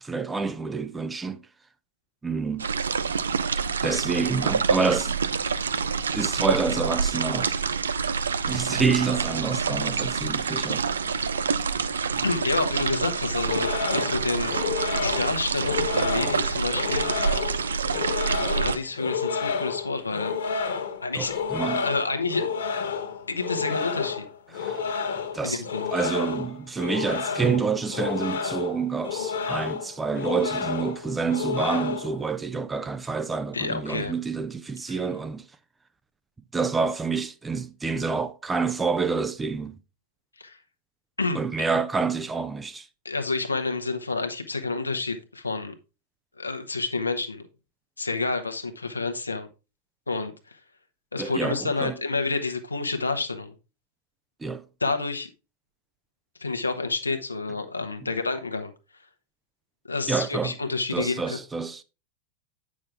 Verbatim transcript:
vielleicht auch nicht unbedingt wünschen. Hm. Deswegen, ne? Aber das ist heute als Erwachsener, sehe ich das anders damals als Jugendlicher. Ja, wie gesagt, das ist also mit den Sternschnuppen bei Leben zum Beispiel. Das ist für mich ein sehr gutes Wort, weil eigentlich, Doch, also eigentlich gibt es ja einen Unterschied. Das, also für mich als Kind deutsches Fernsehen bezogen, gab es ein, zwei Leute, die nur präsent so waren und so wollte ich auf gar keinen Fall sein, da konnte ich mich auch nicht mit identifizieren und das war für mich in dem Sinne auch keine Vorbilder, deswegen und mehr kannte ich auch nicht. Also ich meine im Sinn von, eigentlich gibt es ja keinen Unterschied von, äh, zwischen den Menschen. Ist ja egal, was für eine Präferenz die haben. Und das Problem Ja, ist dann halt klar. immer wieder diese komische Darstellung. Ja, Dadurch, finde ich, auch entsteht so ähm, der Gedankengang, dass ja, es wirklich klar. Unterschiede Das, geben das, kann. das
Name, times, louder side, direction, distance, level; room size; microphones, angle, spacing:
voice 1, 0.0-1.4 2.2-2.7 3.8-5.2 6.1-7.5 8.5-10.9 21.1-21.9 24.5-24.8 25.3-25.6 25.9-35.5 36.5-39.8 41.3-42.9 51.2-51.9 54.4-54.6 60.1-60.5 60.9-61.8, right 5 dB, 10° right, 0.6 m, -28 dB
sound 1, 2.6-18.8, right 5 dB, 70° right, 0.5 m, -27 dB
voice 2, 12.2-14.5 15.0-17.1 18.5-20.3 21.0-21.3 21.8-22.5 23.3-24.2 25.4-25.9 33.5-34.1 34.9-35.0 40.4-40.6 41.2-41.4 43.0-45.7 46.4-47.4 48.0-49.5 50.1-50.6 51.1-53.5 54.8-55.3 56.4-58.7 59.9-61.2, left 3 dB, 80° left, 1.0 m, -29 dB
sound 2, 13.5-32.2, left 6 dB, 65° left, 1.6 m, -30 dB
8.7 x 6.2 x 3.5 m
figure-of-eight pair, 90°, 0 cm